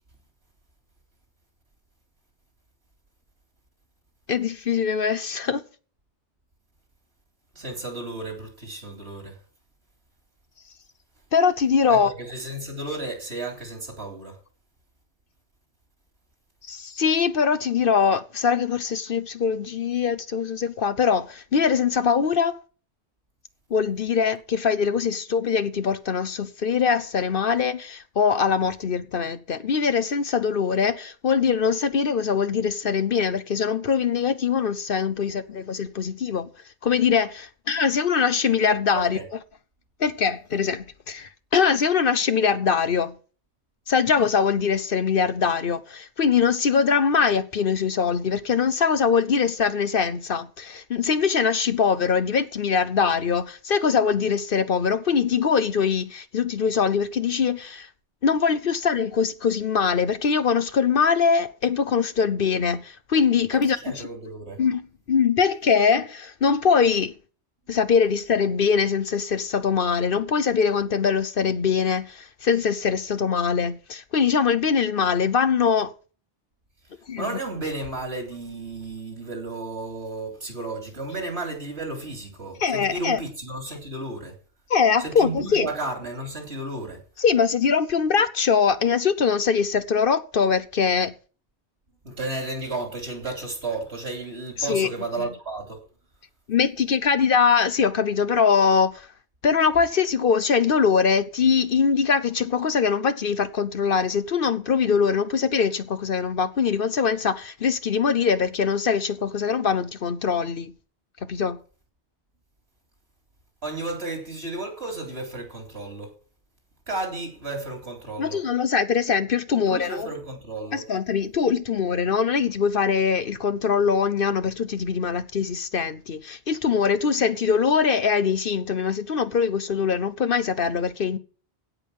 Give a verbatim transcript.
È difficile questo. Senza dolore, bruttissimo dolore. Però ti Eh, dirò, perché sei senza dolore sei anche senza paura. sì, però ti dirò, sarà che forse studio psicologia e tutte queste cose qua, però vivere senza paura vuol dire che fai delle cose stupide che ti portano a soffrire, a stare male o alla morte direttamente. Vivere senza dolore vuol dire non sapere cosa vuol dire stare bene, perché se non provi il negativo non sai, non puoi sapere cos'è il positivo. Come dire, ah, se uno nasce miliardario, Perché? perché, per esempio, ah, se uno nasce miliardario, sa già cosa vuol dire essere miliardario, quindi non si godrà mai appieno i suoi soldi, perché non sa cosa vuol dire starne senza. Se invece nasci povero e diventi miliardario, sai cosa vuol dire essere povero? Quindi ti godi i tuoi- di tutti i tuoi soldi perché dici non voglio più stare così, così male, perché io conosco il male e poi ho conosciuto il bene. Quindi, Non capito? c'entra col dolore. Mm, mm, Perché non puoi sapere di stare bene senza essere stato male, non puoi sapere quanto è bello stare bene senza essere stato male. Quindi, diciamo, il bene e il male vanno. Ma non è un bene e male di livello psicologico, è un bene e male di livello fisico. Se ti Eh, tiro un eh, pizzico non senti dolore. eh, Se ti appunto, brucio sì. la carne non senti dolore. Sì, ma se ti rompi un braccio, innanzitutto non sai di essertelo rotto perché Non te ne rendi conto, c'è il braccio storto, c'è il il polso che sì, va dall'altro lato. metti che cadi da. Sì, ho capito, però per una qualsiasi cosa, cioè il dolore ti indica che c'è qualcosa che non va e ti devi far controllare. Se tu non provi dolore, non puoi sapere che c'è qualcosa che non va, quindi di conseguenza rischi di morire perché non sai che c'è qualcosa che non va, non ti controlli. Capito? Ogni volta che ti succede qualcosa ti vai a fare il controllo. Cadi, vai a fare un Ma tu non controllo. lo sai, per esempio, il tumore, Bruci, vai a fare no? un controllo. Ascoltami, tu il tumore, no? Non è che ti puoi fare il controllo ogni anno per tutti i tipi di malattie esistenti. Il tumore, tu senti dolore e hai dei sintomi, ma se tu non provi questo dolore non puoi mai saperlo perché è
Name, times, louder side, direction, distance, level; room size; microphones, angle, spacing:
voice 1, 4.3-5.6 11.3-12.1 16.6-22.6 23.7-36.5 36.8-39.2 40.0-43.2 43.9-57.9 58.2-63.8 64.6-67.1 67.7-75.9 77.1-77.3 82.6-83.2 84.7-85.7 87.2-91.1 94.7-94.9 95.2-95.3 96.5-99.1 99.4-110.7 111.3-111.6 118.2-120.1 120.7-131.2, left 6 dB, 55° left, 0.9 m, -22 dB
voice 2, 7.5-9.4 11.9-14.4 38.9-39.2 63.5-64.6 77.2-84.4 85.0-87.0 92.0-95.8 113.6-116.1 116.9-118.4 119.5-120.8, right 2 dB, 65° right, 3.8 m, -33 dB
16.5 x 5.5 x 7.1 m
omnidirectional pair, 1.1 m